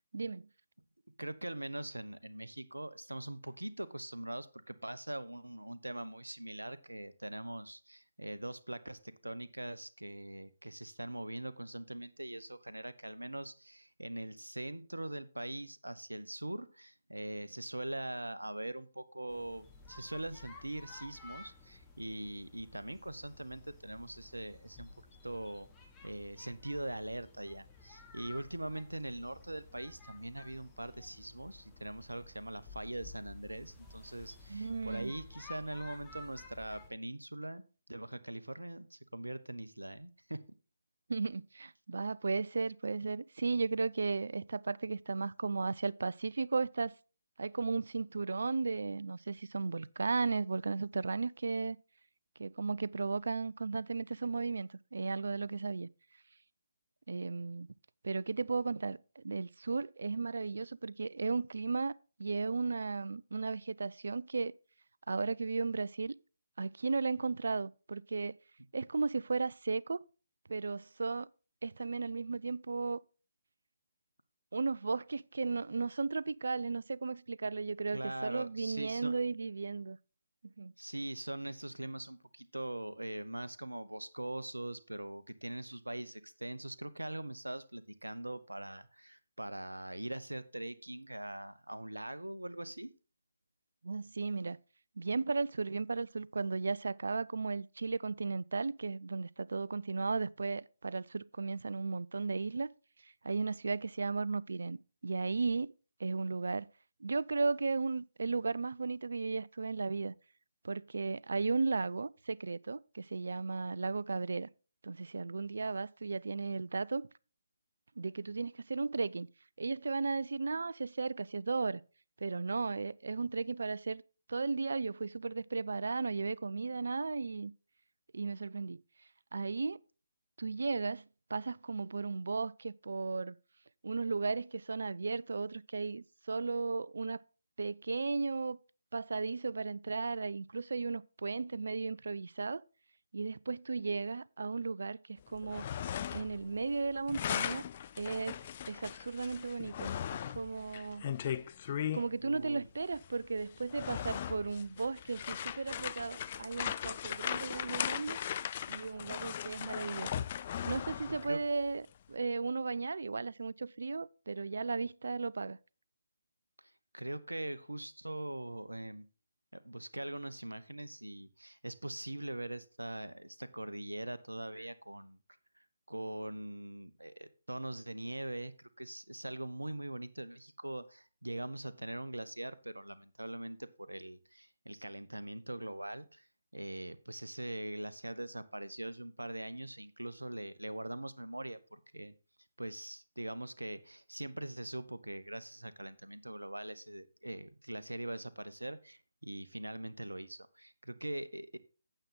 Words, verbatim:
Dime. Creo que al menos en, en México estamos un poquito acostumbrados porque pasa un, un tema muy similar que tenemos eh, dos placas tectónicas que, que se están moviendo constantemente y eso genera que al menos en el centro del país hacia el sur eh, se suele haber un poco, se suelen sentir sismos y, y también constantemente tenemos ese, ese poquito eh, sentido de alerta ya. Y últimamente en el norte del país también ha habido un par de sismos. Tenemos algo que se llama la falla de San Andrés. Entonces, por Mm, ahí quizá en algún momento nuestra península de Baja California se convierte en isla, ¿eh? Va, puede ser, puede ser. Sí, yo creo que esta parte que está más como hacia el Pacífico, estás, hay como un cinturón de, no sé si son volcanes, volcanes subterráneos que, que como que provocan constantemente esos movimientos. Es algo de lo que sabía. Em, pero ¿qué te puedo contar? Del sur es maravilloso porque es un clima y es una, una vegetación que ahora que vivo en Brasil, aquí no la he encontrado porque es como si fuera seco, pero so- es también al mismo tiempo unos bosques que no, no son tropicales, no sé cómo explicarlo, yo creo que solo Claro, sí, viniendo y son, viviendo. Ujú. sí, son estos climas un poquito eh, más como boscosos, pero que tienen sus valles extensos. Creo que algo me estabas platicando para, para ir a hacer trekking a, a un lago o algo así. Ah, sí, mira, bien para el sur, bien para el sur, cuando ya se acaba como el Chile continental, que es donde está todo continuado, después para el sur comienzan un montón de islas, hay una ciudad que se llama Hornopiren, y ahí es un lugar, yo creo que es un, el lugar más bonito que yo ya estuve en la vida, porque hay un lago secreto que se llama Lago Cabrera. Entonces, si algún día vas, tú ya tienes el dato de que tú tienes que hacer un trekking. Ellos te van a decir, no, si es cerca, si es dos horas, pero no, e- es, un trekking para hacer todo el día. Yo fui súper despreparada, no llevé comida, nada y, y me sorprendí. Ahí tú llegas, pasas como por un bosque, por unos lugares que son abiertos, otros que hay solo un pequeño pasadizo para entrar, hay- incluso hay unos puentes medio improvisados. Y después tú llegas a un lugar que es como en el medio de la montaña, es, es absurdamente bonito. Es como, And take three. como que tú no te lo esperas porque después de pasar por un bosque así súper apretado, hay un espacio grande, grande, grande, y un lugar que es maravilloso. No sé si se puede eh, uno bañar, igual hace mucho frío, pero ya la vista lo paga. Creo que justo eh, busqué algunas imágenes y es posible ver esta, esta cordillera todavía con, con eh, tonos de nieve. Creo que es, es algo muy, muy bonito. En México llegamos a tener un glaciar, pero lamentablemente por el, el calentamiento global, eh, pues ese glaciar desapareció hace un par de años e incluso le, le guardamos memoria porque, pues, digamos que siempre se supo que gracias al calentamiento global ese eh, glaciar iba a desaparecer y finalmente lo hizo. Creo que eh,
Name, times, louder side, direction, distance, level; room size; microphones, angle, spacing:
voice 1, 0.1-0.5 34.5-35.1 41.1-47.0 47.4-51.8 52.4-55.9 57.1-57.7 58.0-64.5 65.1-66.2 66.6-68.3 68.7-70.0 70.5-71.3 71.6-73.0 74.5-80.0 80.6-80.7 93.8-94.6 95.0-102.7 103.0-105.7 106.0-106.7 107.0-110.1 110.6-114.5 114.8-117.1 118.0-119.3 119.6-121.8 122.2-124.0 124.3-127.5 128.1-128.8 129.3-129.8 130.4-131.0 131.3-133.4 133.8-137.2 137.6-138.6 138.9-142.6 143.1-145.7 146.1-147.6 148.0-148.4 148.7-149.9 150.3-151.1 151.9-158.2 158.7-160.1 160.6-161.8 162.1-165.6, right 4 dB, 65° right, 0.3 m, -35 dB
voice 2, 1.2-24.9 25.2-25.7 26.0-37.6 37.9-40.5 77.9-79.1 80.8-92.9 152.2-152.7 161.2-161.4 166.6-169.1 169.5-175.2 175.6-186.3 186.5-192.1 192.6-201.6, right 1 dB, 85° right, 0.8 m, -42 dB
sound 1, 19.3-36.9, left 3 dB, 15° left, 1.6 m, -54 dB
sound 2, 145.4-146.4 146.7-152.1 152.9-153.0 153.6-161.3, left 9 dB, 35° left, 0.3 m, -38 dB
9.0 x 7.4 x 3.7 m
figure-of-eight pair, 145°, 0 cm